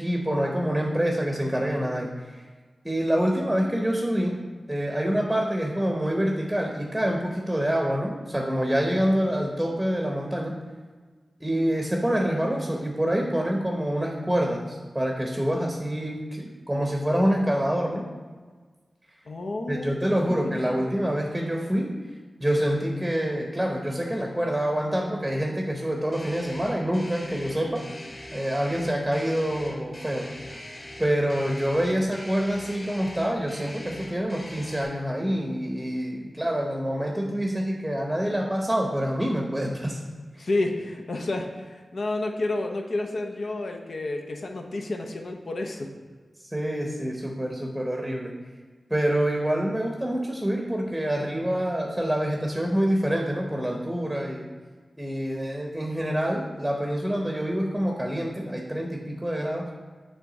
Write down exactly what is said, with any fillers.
equipo, no hay como una empresa que se encargue de nada. Y la última vez que yo subí, eh, hay una parte que es como muy vertical y cae un poquito de agua, ¿no? O sea, como ya llegando al, al tope de la montaña. Y se pone resbaloso y por ahí ponen como unas cuerdas para que subas así como si fueras un escalador, ¿no? Eh, Yo te lo juro que la última vez que yo fui, yo sentí que, claro, yo sé que la cuerda va a aguantar porque hay gente que sube todos los fines de semana y nunca, que yo sepa, eh, alguien se ha caído feo. Pero yo veía esa cuerda así como estaba, yo siento que esto tiene unos quince años ahí y, y, claro, en el momento tú dices y que a nadie le ha pasado, pero a mí me puede pasar. Sí, o sea, no, no quiero, no quiero ser yo el que, el que sea noticia nacional por eso. Sí, sí, súper, súper horrible. Pero igual me gusta mucho subir porque arriba, o sea, la vegetación es muy diferente, ¿no? Por la altura y, y eh, en general la península donde yo vivo es como caliente, hay treinta y pico de grados.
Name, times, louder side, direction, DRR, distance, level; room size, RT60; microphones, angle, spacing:
voice 1, 0.0-2.4 2.8-4.4 4.7-10.6 11.4-18.1 19.7-21.9 22.4-27.9 28.3-30.3 31.0-40.0 40.4-40.5 46.5-48.3 48.9-54.4 55.0-59.7, equal, 5° right, 1 dB, 0.8 m, -26 dB
voice 2, 19.2-19.9 20.4-21.0 36.2-36.3 40.4-45.9, left 2 dB, 70° left, 2 dB, 0.8 m, -30 dB
sound 1, 26.1-34.8, left 1 dB, 35° left, 1.9 m, -42 dB
6.7 x 3.5 x 6.0 m, 1.4 s
wide cardioid pair, 115°, 0 cm